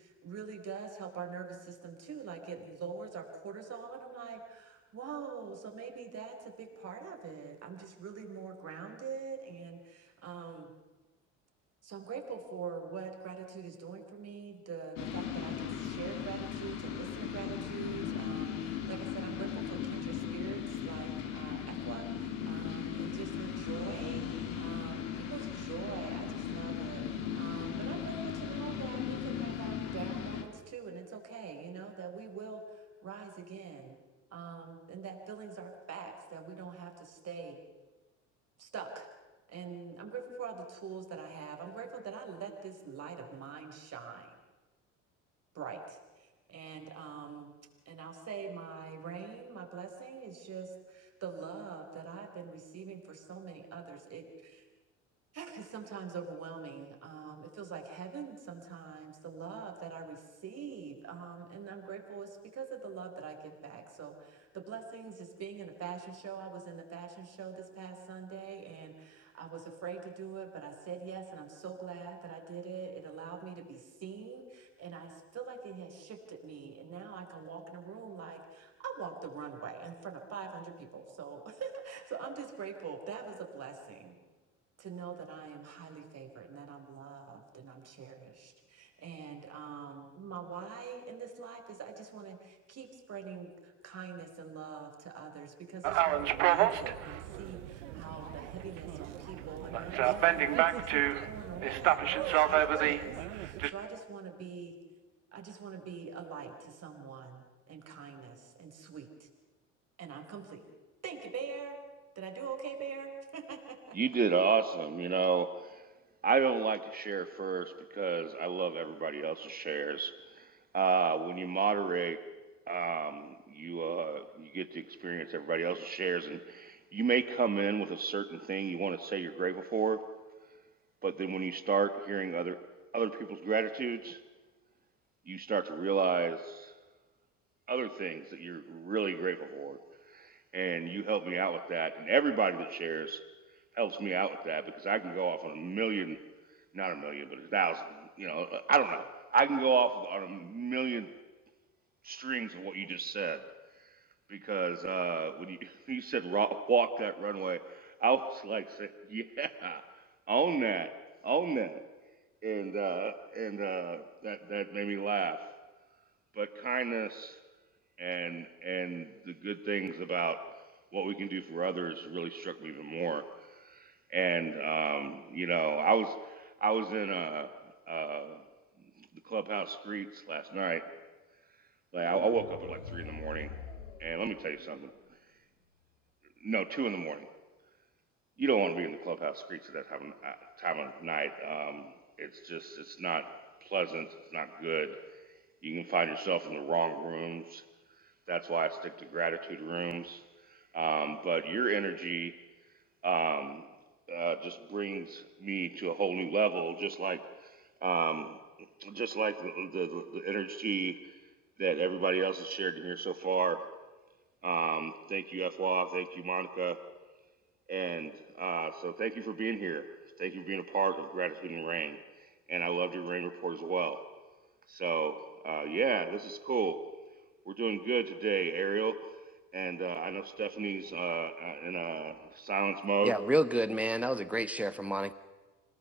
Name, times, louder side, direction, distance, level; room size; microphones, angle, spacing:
voice 1, 0.0-10.7 11.8-27.1 27.3-34.0 34.3-37.6 38.6-39.1 39.5-44.4 45.5-47.5 47.9-54.6 55.3-84.1 84.8-104.8 105.3-109.3 110.0-110.6 111.0-111.8 112.1-114.0, right 6 dB, 40° right, 4.6 m, -44 dB
sound 1, 15.0-30.4, left 8 dB, 70° left, 2.5 m, -37 dB
sound 2, 95.8-103.7, right 15 dB, 70° right, 1.0 m, -30 dB
voice 2, 113.9-115.7 116.2-120.5 120.7-122.2 122.7-130.0 131.0-132.6 132.9-134.2 135.3-136.7 137.7-139.8 140.1-143.2 143.7-146.2 146.7-149.0 149.3-151.1 152.0-153.4 154.3-159.8 160.3-160.9 161.2-161.8 162.4-165.4 166.3-167.4 168.0-170.4 170.9-173.2 173.6-177.5 177.9-178.4 179.2-180.8 181.9-183.6 184.0-184.9 186.4-187.3 188.4-191.9 192.2-193.3 193.6-195.0 195.6-197.6 198.3-200.2 200.7-202.3 203.0-203.7 204.1-207.5 207.8-208.4 208.8-211.0 211.6-213.6 214.4-216.8 217.7-219.9 220.2-222.0 222.5-224.0 224.7-226.8 227.5-229.1 229.5-233.1, right 5 dB, 25° right, 1.6 m, -32 dB
sound 3, 182.0-185.0, left 4 dB, 90° left, 1.6 m, -44 dB
voice 3, 233.0-235.1, right 1 dB, 5° right, 1.2 m, -30 dB
26.5 x 18.5 x 7.0 m
hypercardioid pair, 60°, 37 cm